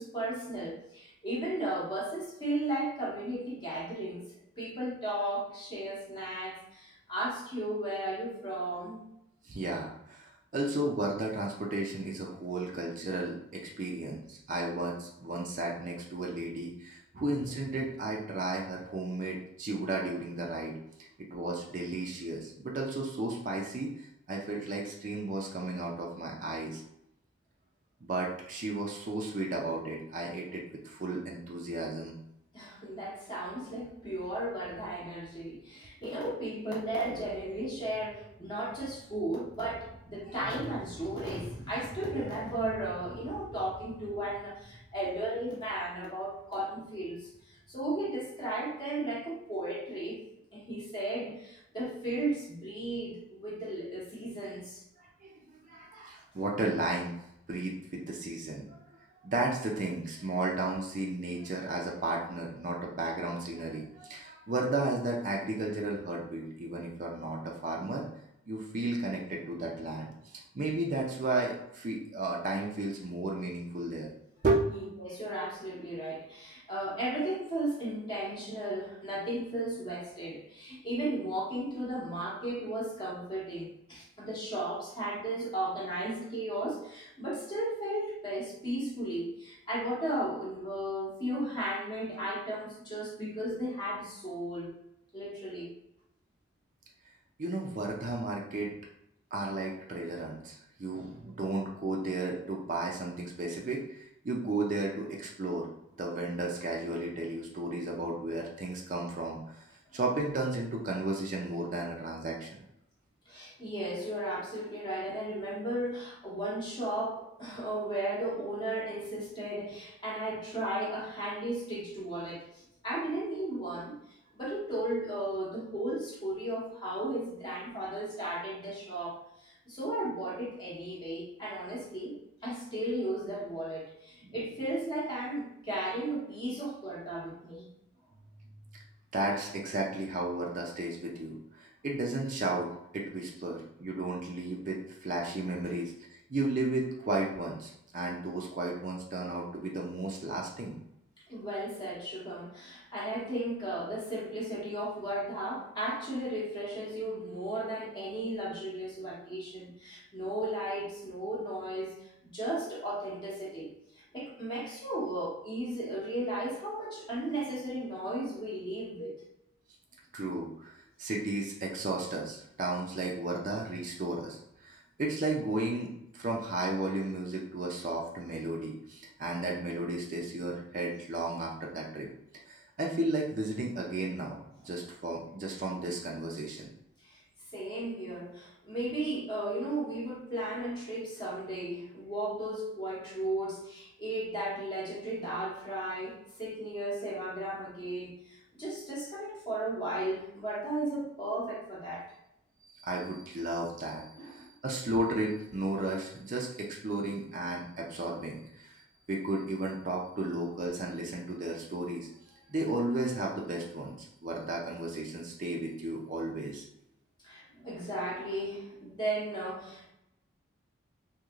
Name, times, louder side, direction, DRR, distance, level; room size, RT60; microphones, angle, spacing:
voice 1, 0.0-9.0 32.5-50.3 50.5-54.8 75.0-94.7 95.1-95.7 106.1-106.2 113.3-124.0 124.3-132.2 132.4-137.7 151.3-169.2 187.0-187.2 187.5-202.1 204.2-204.5 217.2-219.9, right 1 dB, 25° left, -5 dB, 0.9 m, -35 dB
voice 2, 9.4-26.8 28.0-32.2 40.3-40.4 55.0-57.1 57.5-59.0 59.2-68.1 68.5-74.1 74.4-74.7 97.4-98.7 99.3-105.7 106.0-109.6 109.9-112.6 134.2-134.4 139.1-142.7 142.9-145.9 146.3-150.8 170.1-182.1 182.5-184.4 184.6-186.7 202.6-216.6, right 2 dB, 40° right, -1 dB, 0.4 m, -34 dB
3.0 x 2.8 x 2.4 m, 0.81 s
head